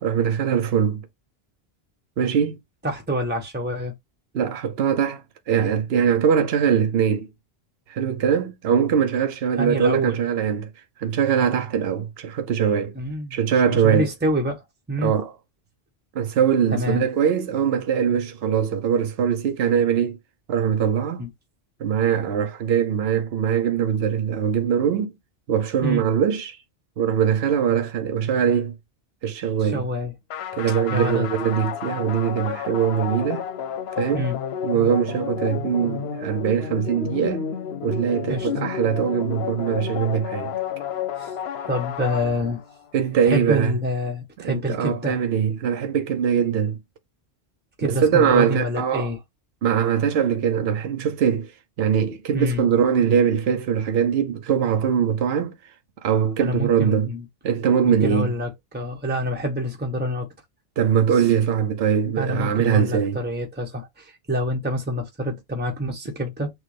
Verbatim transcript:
أروح مدخلها الفرن. ماشي. تحت ولا على الشواية؟ لا، أحطها تحت، يعني يعني يعتبر هتشغل الاتنين. حلو الكلام، أو ممكن ما نشغلش شواية أنهي دلوقتي، أقول لك الأول؟ هنشغلها إمتى. هنشغلها تحت الأول، مش هنحط شواية. مم. مش مش هنشغل مش ده شواية. يستوي بقى. مم. اه. هنسوي الصينية تمام. كويس، أول ما تلاقي الوش خلاص يعتبر اصفر سيكة، هنعمل إيه؟ أروح مطلعها. مم. معايا أروح جايب معايا يكون معايا جبنة موتزاريلا أو جبنة رومي، وأبشرهم مم. على الوش، وأروح مدخلها وأدخل وأشغل إيه؟ الشواية. الشواية. كده بقى الجبنة جمدان. الموتزاريلا دي تسيح والدنيا تبقى حلوة وجميلة. فاهم؟ مم. الموضوع مش هياخد تلاتين أربعين خمسين دقيقة، وتلاقي تاكل قشطة. أحلى طاجن مكرونة بشاميل من حياتك. طب آه، أنت إيه بتحب ال بقى؟ بتحب أنت أه الكبدة؟ بتعمل إيه؟ أنا بحب الجبنة جدا. كبدة بس أنا ما اسكندراني عملتها ولا بإيه؟ اه ما عملتهاش قبل كده. انا بحب شفت يعني كبده مم. اسكندراني اللي هي بالفلفل والحاجات دي، بطلبها على طول من المطاعم، او أنا كبده برده. ممكن انت مدمن ممكن ايه؟ أقول لك آه، لا، أنا بحب الاسكندراني أكتر. طب ما تقول لي يا صاحبي، طيب انا ممكن اعملها اقول لك ازاي؟ طريقتها صح. لو انت مثلا نفترض انت معاك نص كبده،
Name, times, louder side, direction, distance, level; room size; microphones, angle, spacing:
voice 1, 0.0-1.1 2.2-2.6 4.3-7.3 7.9-10.7 11.0-12.9 13.3-14.1 15.0-15.3 16.1-20.2 20.5-21.2 21.8-25.1 25.5-26.6 27.0-28.7 29.2-29.8 30.6-33.4 34.0-34.3 34.6-37.5 37.8-40.5 42.9-43.7 44.4-46.8 47.8-49.1 49.6-51.5 51.8-55.5 56.0-57.1 57.4-58.3 60.8-63.2, right 8 dB, 75° right, 0.9 m, -22 dB
voice 2, 2.8-3.9 9.6-10.2 12.9-13.4 13.6-15.1 16.7-17.0 21.2-21.3 25.8-26.0 29.6-30.1 30.9-31.3 34.1-34.4 38.3-38.5 41.2-41.3 41.7-42.6 43.2-45.2 47.8-49.2 52.3-52.7 56.4-57.2 57.8-60.3 62.2-66.5, equal, 10° right, 1.0 m, -27 dB
sound 1, 30.3-42.8, left 8 dB, 85° left, 0.9 m, -31 dB
6.2 x 2.3 x 3.3 m
omnidirectional pair, 1.0 m